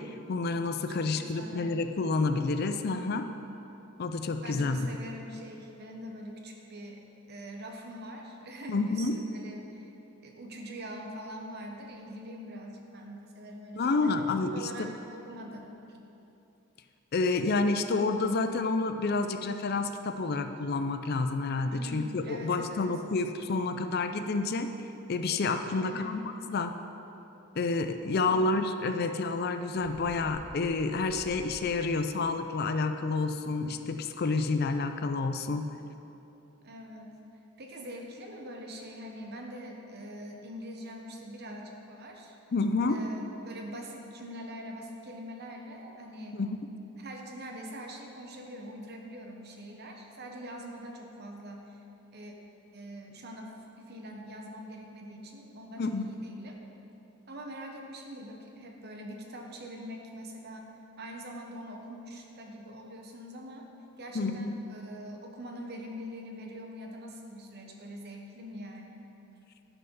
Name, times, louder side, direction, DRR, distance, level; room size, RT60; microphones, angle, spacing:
voice 1, 0.0-3.3 4.0-4.9 8.7-9.2 13.7-14.9 17.1-24.7 25.1-26.2 26.5-26.8 27.6-35.7 42.5-43.0 46.3-46.6 55.8-56.0 64.1-64.6, left 3 dB, 50° left, 8 dB, 0.4 m, -29 dB
voice 2, 0.9-1.7 4.4-9.9 10.2-15.6 21.7-22.9 25.7-26.3 28.1-28.6 36.6-37.1 37.6-42.4 42.8-46.4 47.0-51.8 52.1-52.3 52.7-56.6 57.3-60.7 61.0-63.7 64.0-69.1, equal, 50° right, 1 dB, 1.1 m, -43 dB
Bird, 29.8-32.2, equal, 15° left, 1.4 m, -50 dB
11.0 x 5.6 x 5.5 m, 2.9 s
head